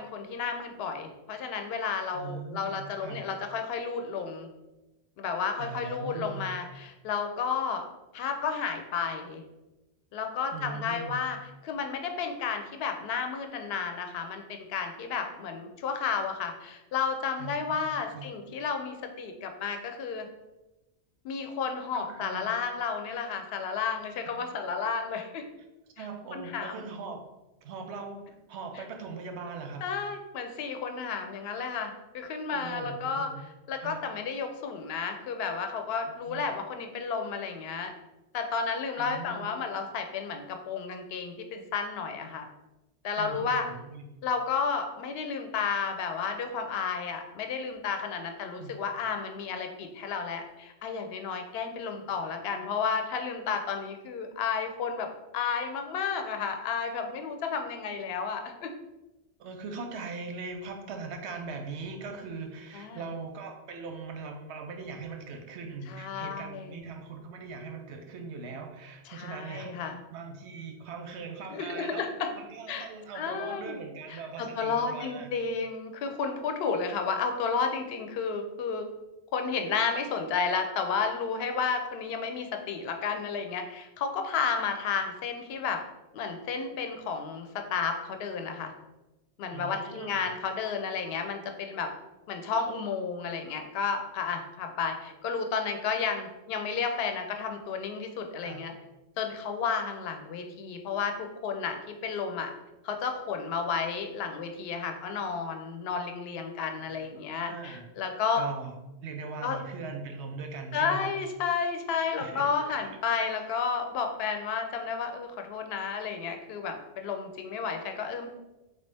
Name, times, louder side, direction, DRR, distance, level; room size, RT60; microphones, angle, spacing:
voice 1, 0.0-4.5 5.2-7.8 8.1-9.4 10.1-11.4 11.6-20.3 21.2-25.4 26.0-26.1 26.3-26.8 28.8-28.9 29.8-33.3 33.7-37.9 38.3-42.5 43.0-43.7 44.2-55.1 55.3-58.7 62.7-63.0 65.9-66.8 69.1-70.0 71.5-72.3 72.7-72.9 73.1-73.8 74.1-78.9 79.3-85.8 86.1-88.7 89.4-91.9 92.3-98.7 99.2-102.5 102.8-108.4 109.4-109.6 110.7-118.3, left 5 dB, 70° left, 6 dB, 0.8 m, -32 dB
voice 2, 2.1-3.2 5.6-6.5 10.5-11.2 17.4-18.3 21.9-22.5 24.3-24.4 26.0-27.2 27.6-28.2 28.5-29.8 32.5-33.4 33.8-34.0 36.3-36.5 38.9-39.5 43.2-44.2 48.4-48.8 52.0-52.2 59.4-69.8 70.1-75.3 89.5-90.2 98.4-98.6 106.8-107.8 108.3-108.8 109.0-111.1 112.2-112.5, right 4 dB, 90° right, 5 dB, 0.9 m, -40 dB
4.0 x 3.3 x 3.3 m, 0.99 s
omnidirectional pair, 1.1 m